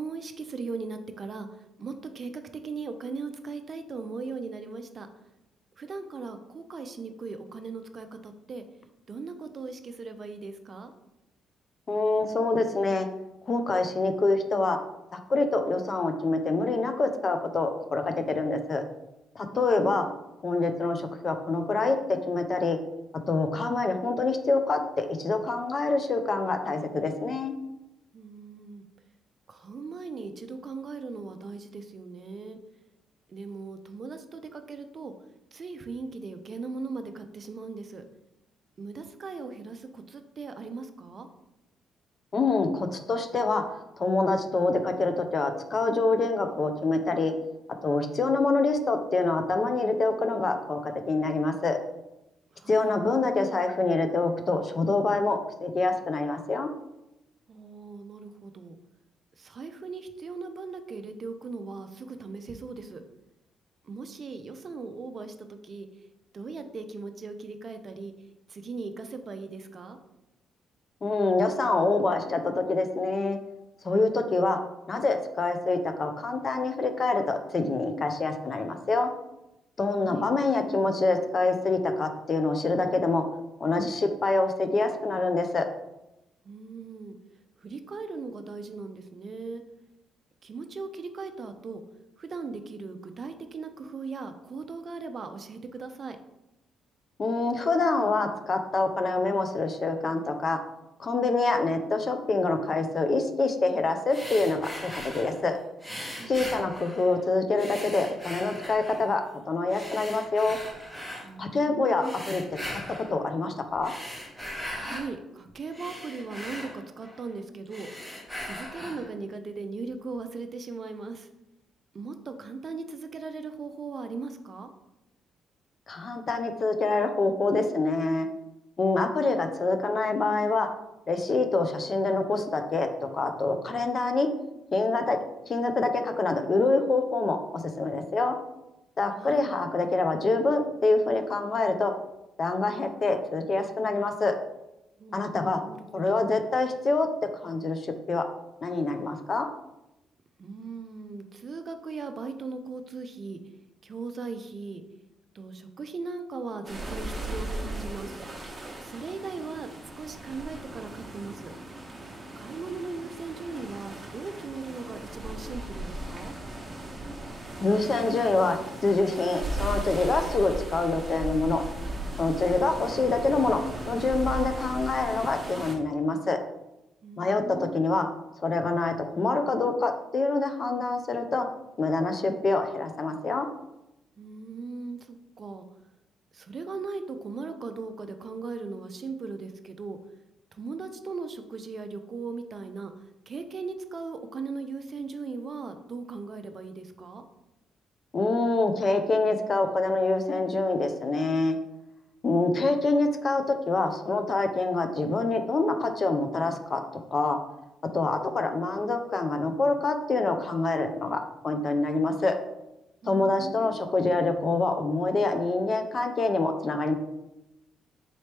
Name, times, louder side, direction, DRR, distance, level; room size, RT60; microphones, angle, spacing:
voice 1, 0.0-1.5 1.8-2.3 2.6-5.1 5.8-8.6 9.1-10.9 19.5-20.2 28.1-28.8 29.5-32.6 33.3-35.1 35.5-38.0 38.8-41.3 52.5-52.9 57.5-58.8 59.4-63.0 63.8-65.9 66.3-68.1 68.5-70.0 80.0-80.3 86.4-87.2 87.6-89.6 90.4-91.8 92.2-96.2 106.2-106.8 111.2-112.1 114.7-117.9 118.4-121.3 121.9-124.7 139.2-139.5 145.0-146.2 150.4-153.4 153.8-154.8 155.3-158.2 158.8-159.7 160.0-161.5 162.3-166.3 177.0-177.9 184.2-185.7 186.3-190.0 190.5-192.9 193.3-197.2 213.0-213.9, right 4 dB, 45° right, 8 dB, 0.4 m, -38 dB
voice 2, 11.9-13.1 13.5-14.8 15.1-18.8 19.4-20.1 20.4-22.8 23.3-27.5 42.3-43.6 44.0-47.3 47.8-51.8 52.7-56.7 71.0-73.4 73.8-74.6 74.9-79.1 79.8-83.2 83.6-85.7 97.2-100.6 101.0-105.6 106.3-110.6 111.4-112.4 112.7-112.8 113.1-113.9 125.9-128.3 128.8-130.7 131.1-134.3 134.7-135.2 135.5-138.4 139.0-141.9 142.4-144.3 145.1-145.6 145.9-147.1 147.4-148.3 148.6-149.5 167.6-171.6 172.2-176.4 177.2-178.1 178.4-181.5 181.8-183.5 198.1-201.6 202.2-206.8 207.1-207.4 207.9-212.4 213.1-216.9, left 3 dB, 40° left, 7 dB, 0.4 m, -26 dB
sound 1, 104.1-105.4 105.8-107.2 107.6-109.1 109.7-111.3 112.0-113.1 113.7-115.1 115.5-117.3 117.7-119.1, equal, 5° left, 0.9 m, -39 dB
sound 2, 156.6-175.7, right 1 dB, 25° right, 1.0 m, -37 dB
4.1 x 3.0 x 3.2 m, 0.92 s
cardioid pair, 90°, 0 cm